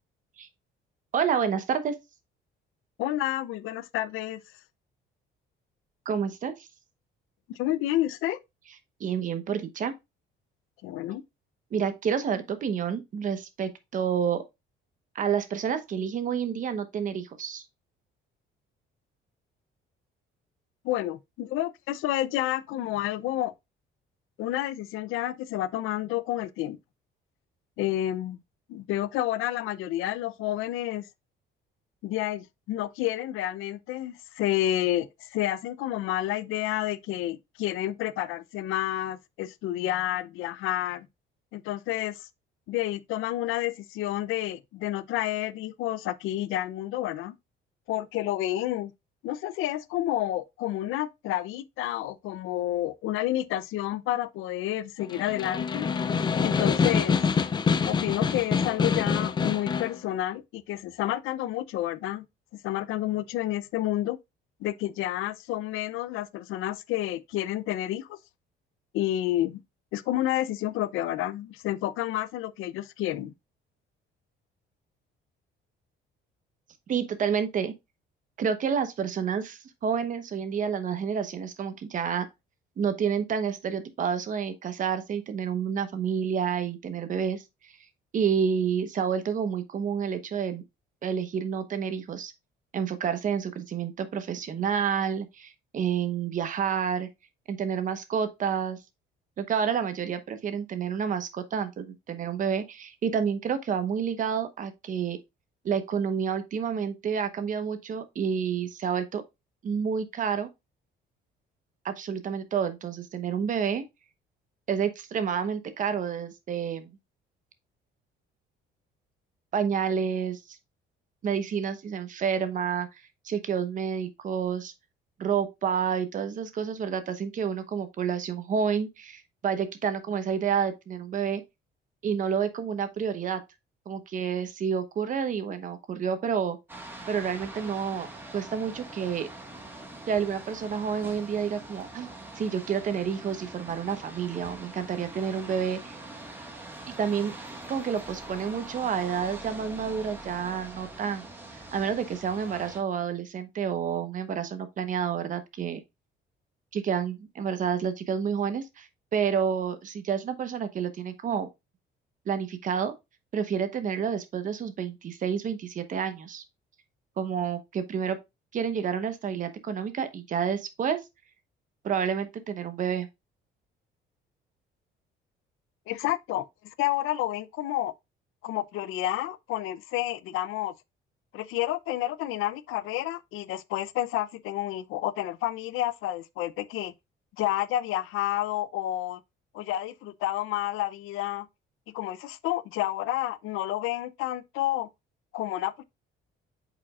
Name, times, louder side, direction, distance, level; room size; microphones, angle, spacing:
voice 1, 1.1-1.9 6.1-6.5 9.0-9.9 11.7-14.4 15.1-17.6 76.9-77.7 78.4-82.3 82.8-87.4 88.1-90.6 91.0-92.3 92.7-97.1 97.5-98.8 99.4-105.2 105.6-109.2 109.6-110.5 111.8-113.8 114.7-116.9 119.5-120.6 121.2-124.7 125.2-131.4 132.0-133.4 133.9-136.6 137.1-139.3 140.1-142.1 142.4-146.0 147.0-147.3 147.7-155.8 156.7-161.5 162.3-162.9 163.3-166.4 167.2-168.2 168.5-171.0 171.8-173.1, right 7 dB, 40° right, 0.9 m, -29 dB
voice 2, 3.0-4.4 7.5-8.4 10.8-11.2 20.8-23.5 24.4-26.8 27.8-28.4 28.7-31.1 32.0-41.1 41.5-42.3 42.7-47.4 47.9-48.9 49.2-55.9 56.4-57.2 57.9-62.2 62.6-64.2 64.6-68.2 68.9-69.6 69.9-73.3 175.9-176.5 176.8-177.9 178.4-180.7 181.3-186.9 187.4-189.2 189.5-191.5 191.9-194.9 195.3-195.8, left 14 dB, 90° left, 0.5 m, -30 dB
Snare drum, 55.0-60.0, left 5 dB, 20° left, 0.4 m, -26 dB
sound 1, 136.7-152.8, right 2 dB, 10° right, 1.3 m, -43 dB
8.2 x 5.1 x 2.3 m
cardioid pair, 160°, 20 cm